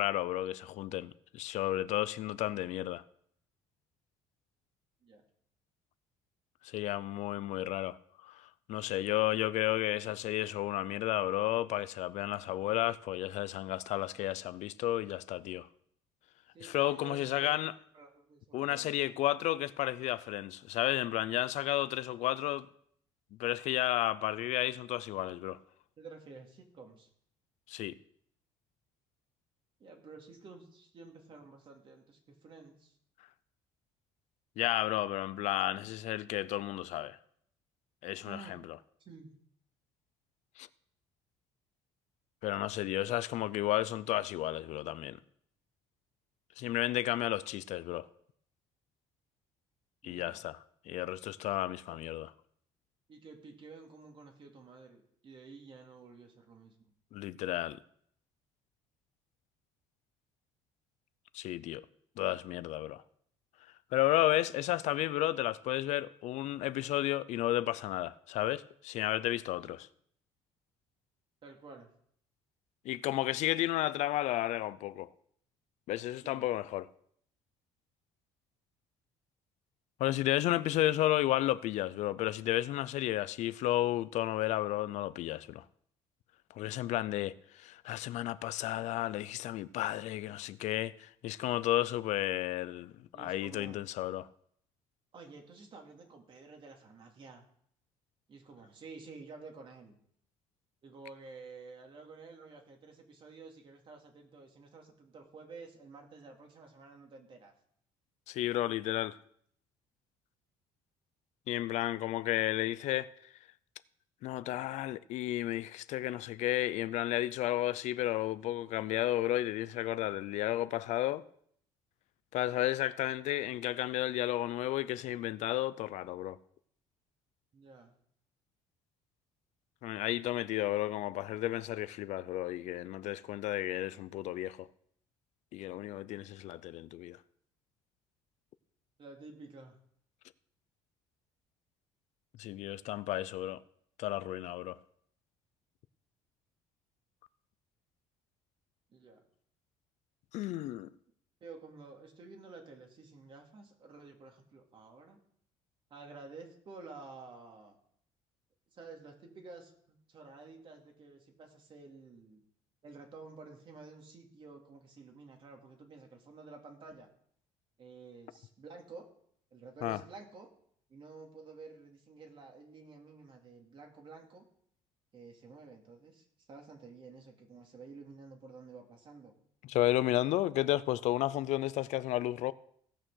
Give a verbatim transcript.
raro, bro, que se junten. Sobre todo siendo tan de mierda. Ya. Sería muy, muy raro. No sé, yo, yo creo que esas series son una mierda, bro, para que se las vean las abuelas, pues ya se les han gastado las que ya se han visto y ya está, tío. Sí, Es es flow como si que sacan para una profundizar. serie cuatro que es parecida a Friends, ¿sabes? En plan, ya han sacado tres o cuatro, pero es que ya a partir de ahí son todas iguales, bro. ¿Qué te refieres? Sitcoms. Sí. Ya, pero sitcoms ya empezaron bastante antes que Friends. Ya, bro, pero en plan, ese es el que todo el mundo sabe. Es un Ah, ejemplo. sí. Pero no sé, tío, esas como que igual son todas iguales, bro, también. Simplemente cambia los chistes, bro. Y ya Ya. está. Y el resto es toda la misma mierda. Y que Piqué ven cómo conoció a tu madre. Y de ahí ya no volvió a ser lo mismo. Literal. Sí, tío. Todas mierda, bro. Pero, bro, ¿ves? Esas también, bro, te las puedes ver un episodio y no te pasa nada, ¿sabes? Sin haberte visto otros. Tal cual. Y como que sí que tiene una trama, lo alarga un poco. ¿Ves? Eso está un poco mejor. Porque si te ves un episodio solo, igual lo pillas, bro. Pero si te ves una serie así, flow, toda novela, bro, no lo pillas, bro. Porque es en plan de, la semana pasada le dijiste a mi padre que no sé qué. Y es como todo súper Y es ahí, todo como, intenso, bro. oye, ¿tú has estado hablando con Pedro de la farmacia? Y es como, sí, sí, yo hablé con él. Y como que hablar con él, rollo, hace tres episodios y que no estabas atento. Y si no estabas atento el jueves, el martes de la próxima semana no te enteras. Sí, bro, literal. Y en plan, como que le dice, no tal, y me dijiste que no sé qué, y en plan le ha dicho algo así, pero un poco cambiado, bro, y te tienes que acordar del diálogo pasado para saber exactamente en qué ha cambiado el diálogo nuevo y qué se ha inventado, todo raro, bro. Ya. Ahí todo metido, bro, como para hacerte pensar que flipas, bro, y que no te des cuenta de que eres un puto viejo y que lo único que tienes es la tele en tu vida. La típica. Sí, tío, están para eso, bro. Toda la ruina, bro. Ya. Pero cuando estoy viendo la tele así sin gafas, rollo, por ejemplo, ahora, agradezco la, ¿sabes? Las típicas chorraditas de que si pasas el, el ratón por encima de un sitio, como que se ilumina, claro, porque tú piensas que el fondo de la pantalla es blanco, el ratón es Ah, blanco, y no puedo ver, distinguir la línea mínima del blanco blanco que se mueve, entonces está bastante bien eso, que como se va iluminando por donde va pasando. ¿se va iluminando? ¿Qué te has puesto? ¿Una función de estas que hace una luz roja?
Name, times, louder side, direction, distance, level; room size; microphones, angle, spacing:
voice 1, 0.0-3.0 6.6-8.0 8.2-15.7 16.6-17.7 18.5-22.7 23.4-25.6 27.7-28.0 34.6-37.2 38.0-38.4 40.6-40.7 42.4-45.2 46.6-48.1 50.0-50.6 50.9-52.3 57.1-57.8 61.3-61.8 62.2-63.0 63.9-69.9 72.8-75.1 75.9-76.9 80.0-85.6 86.6-94.3 108.3-109.2 111.5-113.1 114.2-121.2 122.3-126.4 129.8-134.7 135.5-137.2 142.4-143.6 144.0-144.8 150.3-150.9 169.8-170.0 179.7-182.5, left 15 dB, 70° left, 0.5 m, -32 dB
voice 2, 16.5-19.0 26.0-27.1 29.8-33.0 38.2-38.6 39.0-39.4 50.0-50.4 53.1-56.8 69.6-69.8 71.4-71.9 76.2-76.5 93.1-93.8 95.1-97.4 98.3-100.0 100.8-107.5 127.5-127.9 139.0-139.8 148.9-149.2 151.4-155.2 155.9-157.8 158.7-162.4 162.8-167.1 167.8-169.1 169.5-170.5 170.9-174.5 175.1-179.3, right 4 dB, 45° right, 2.6 m, -51 dB
16.5 x 6.3 x 6.3 m
cardioid pair, 120°, 12 cm